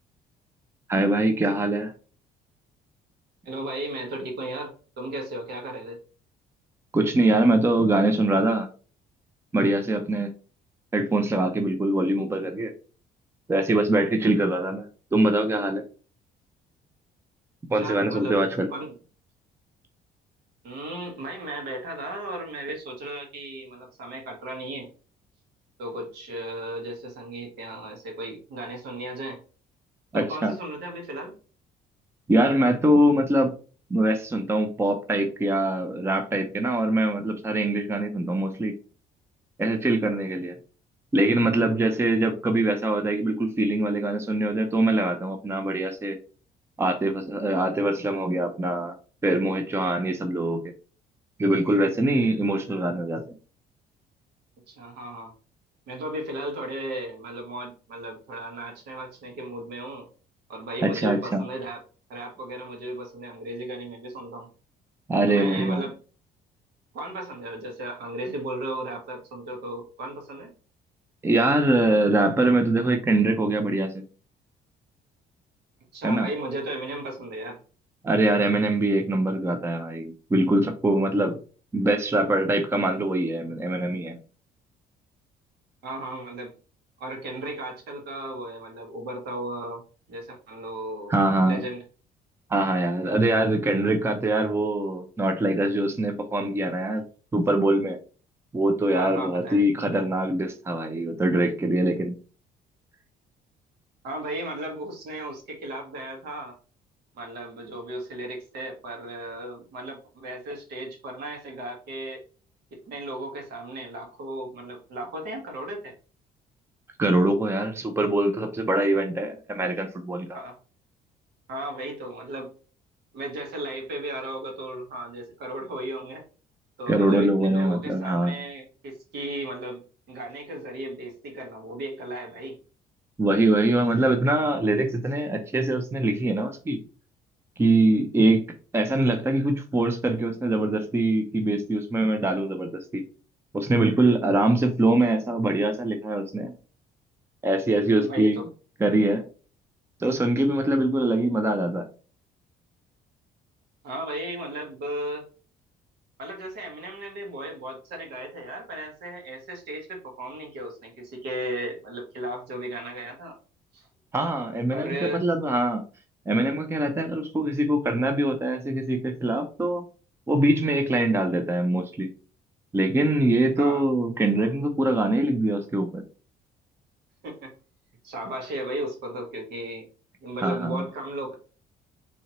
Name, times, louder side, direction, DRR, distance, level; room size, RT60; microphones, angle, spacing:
voice 1, 0.9-1.9 6.9-8.7 9.5-10.3 10.9-12.7 13.5-15.8 17.7-18.7 30.1-30.5 32.3-33.5 33.9-38.7 39.6-40.5 41.1-46.2 46.8-48.9 49.2-50.6 51.4-53.2 60.8-61.4 65.1-65.9 71.2-74.0 76.0-76.3 78.0-81.4 81.7-84.2 91.1-91.6 92.5-97.0 97.3-98.0 98.5-102.2 117.0-120.4 126.9-128.4 133.2-136.8 137.6-138.4 138.7-143.0 143.5-146.5 147.4-148.4 148.8-149.2 150.0-151.9 164.1-165.8 166.3-169.8 170.3-172.1 172.7-176.0 180.4-180.9, right 1 dB, 15° right, 6 dB, 0.6 m, -23 dB
voice 2, 3.4-6.0 17.7-18.4 18.7-18.9 20.6-24.9 25.8-29.4 30.1-31.3 54.7-55.3 55.9-60.1 60.5-61.8 62.1-64.5 65.3-66.0 66.9-70.5 75.9-77.6 85.8-86.5 87.0-89.8 90.1-91.2 91.4-91.8 98.9-99.6 104.0-106.5 107.1-112.2 112.7-115.9 120.3-120.6 121.5-122.5 123.1-126.2 126.8-129.8 130.1-132.6 148.0-148.5 153.8-155.3 156.2-163.4 163.7-163.9 164.7-165.3 173.6-173.8 177.2-177.5 178.0-179.9 180.2-181.3, right 1 dB, 75° right, 2 dB, 1.5 m, -35 dB
4.2 x 2.9 x 3.0 m, 0.37 s
cardioid pair, 110°, 17 cm